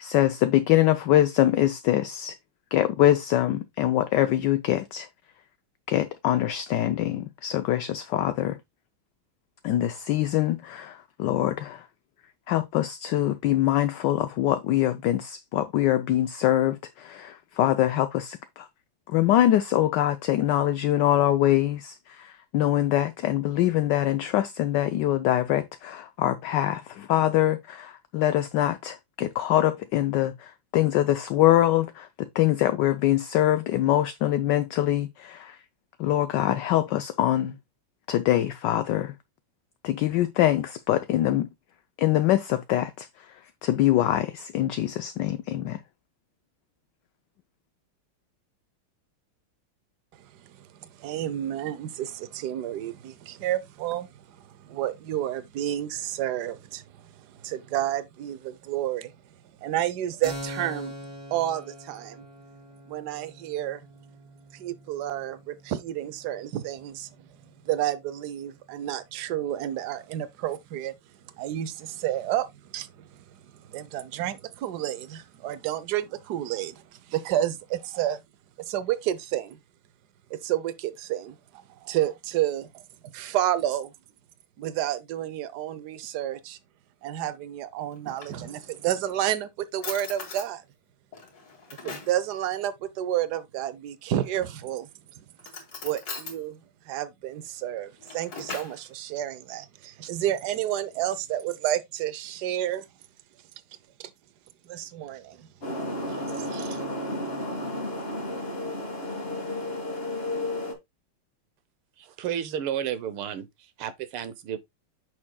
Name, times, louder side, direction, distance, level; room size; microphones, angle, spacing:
voice 1, 0.0-2.3 2.7-5.1 5.9-8.6 9.6-11.8 12.5-18.7 19.1-35.6 36.0-37.6 38.1-39.1 39.8-41.5 42.0-43.1 43.6-45.8, left 13 dB, 75° left, 1.0 m, -24 dB
voice 2, 50.4-59.1 59.6-60.9 61.3-62.3 62.9-63.9 64.5-67.3 67.6-71.0 71.4-73.1 73.7-78.2 78.6-79.6 80.3-81.4 81.8-83.9 84.6-86.6 87.0-90.6 91.8-94.9 95.2-95.3 95.8-96.6 96.9-102.8 104.0-104.1 104.6-105.5 106.1-106.8, right 12 dB, 65° right, 1.1 m, -30 dB
Keyboard (musical), 60.2-67.5, equal, 10° right, 2.5 m, -44 dB
Drawer open or close, 87.9-88.9 89.4-89.5 89.8-90.5 91.1-92.2 94.1-94.6 95.4-96.4 97.8-98.8, left 4 dB, 55° left, 2.5 m, -40 dB
sound 1, 105.6-110.7, left 1 dB, 30° left, 1.8 m, -32 dB
voice 3, 112.0-114.6, right 9 dB, 85° right, 1.8 m, -32 dB
8.5 x 6.4 x 2.2 m
omnidirectional pair, 2.3 m